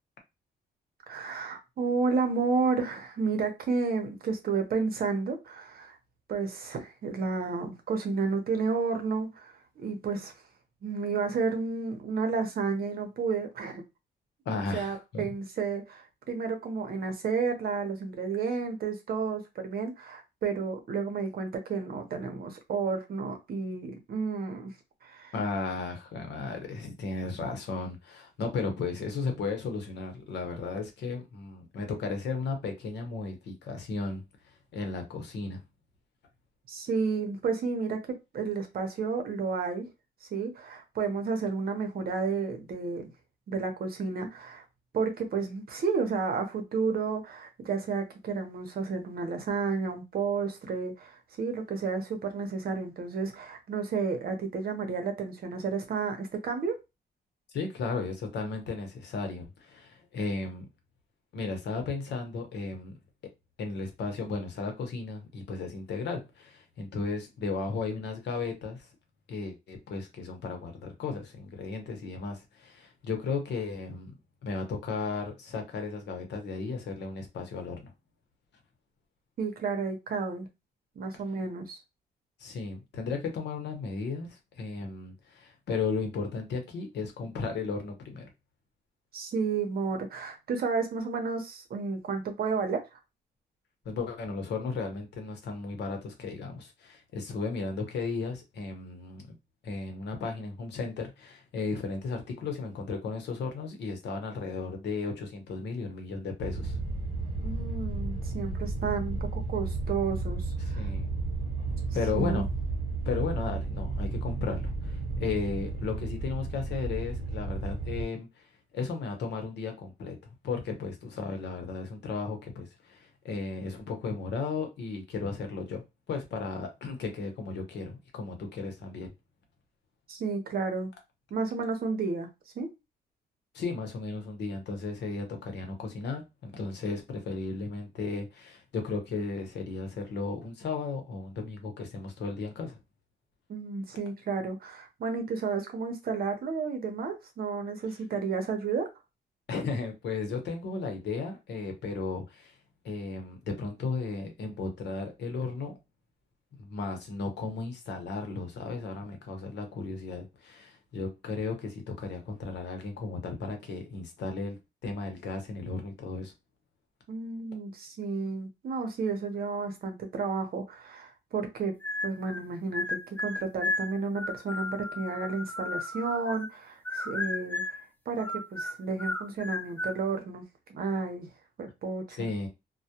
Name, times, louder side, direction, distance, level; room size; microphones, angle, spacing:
voice 1, 1.1-6.0 6.3-10.3 10.8-13.8 14.7-24.7 25.0-25.3 36.7-39.9 40.2-43.1 43.5-44.6 44.9-56.8 79.4-80.5 81.0-81.8 89.1-92.8 107.4-110.4 110.7-110.9 112.1-112.5 130.1-130.9 131.3-132.3 132.6-132.7 143.5-148.9 167.1-171.7 172.0-177.6 178.1-180.4 180.7-181.3 181.6-182.3, right 5 dB, 60° right, 0.7 m, -31 dB
voice 2, 14.4-15.3 25.3-35.6 57.5-60.7 61.3-63.0 63.6-68.9 69.3-74.1 74.4-77.9 82.4-88.3 93.8-99.3 99.6-106.8 110.6-111.1 111.9-112.5 113.0-120.2 120.4-129.1 133.5-142.8 149.5-152.6 152.8-155.7 156.6-166.3 182.2-182.5, left 4 dB, 80° left, 0.8 m, -35 dB
sound 1, 106.4-118.0, right 3 dB, 35° right, 1.0 m, -33 dB
sound 2, 171.8-172.4 172.7-176.6 176.9-177.8 178.2-180.0, left 2 dB, 10° left, 0.3 m, -34 dB
2.2 x 2.1 x 2.8 m
cardioid pair, 110°, 17 cm